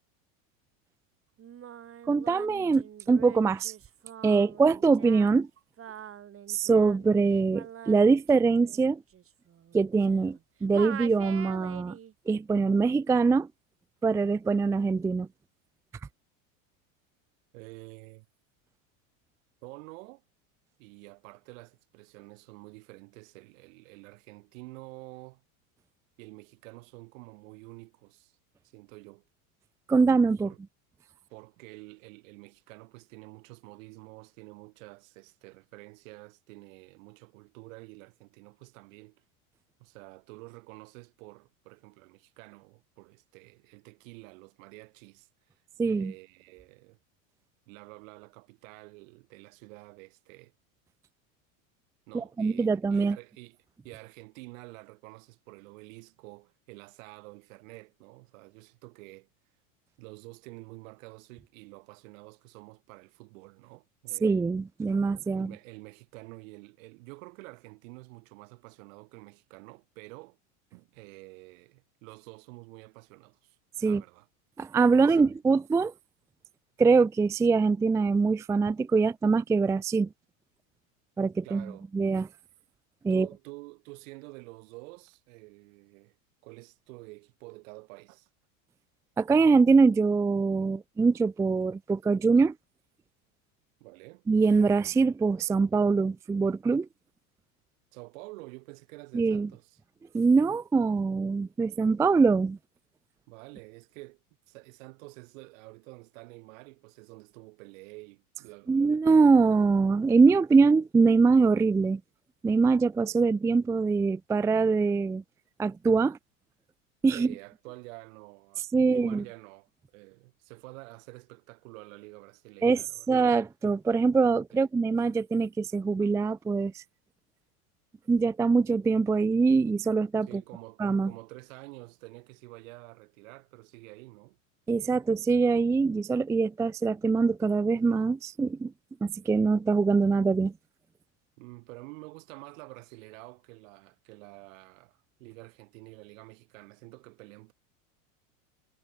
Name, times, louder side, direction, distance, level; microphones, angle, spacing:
Singing, 1.4-10.4 10.7-12.1, right 10 dB, 35° right, 7.9 m, -44 dB
voice 1, 2.1-3.7 4.2-5.5 6.5-9.0 9.7-12.0 12.3-13.5 14.0-15.3 29.9-30.5 45.8-46.1 52.1-53.2 64.2-65.5 73.8-74.0 74.6-75.9 76.8-80.1 81.2-81.7 81.9-82.3 83.0-83.3 89.2-92.5 94.3-96.9 99.1-99.5 100.1-102.6 108.7-112.0 112.4-115.2 115.6-116.2 117.0-117.3 118.7-119.2 122.6-122.8 123.1-126.8 128.1-130.4 130.8-131.1 134.7-138.7 139.0-140.5, right 4 dB, 10° right, 0.4 m, -23 dB
voice 2, 17.5-18.3 19.6-20.2 20.8-25.4 26.2-28.3 28.7-29.2 30.4-30.6 31.3-39.2 39.8-45.3 45.9-47.0 47.7-50.5 52.1-53.6 53.8-59.3 60.0-64.5 65.3-70.4 70.7-73.6 73.9-74.3 74.9-75.4 81.4-81.9 83.1-86.2 86.4-88.3 93.8-94.3 97.9-99.8 103.3-108.9 117.1-123.2 124.5-124.7 130.3-134.4 141.4-147.5, right 25 dB, 70° right, 5.5 m, -49 dB
supercardioid pair, 120°, 41 cm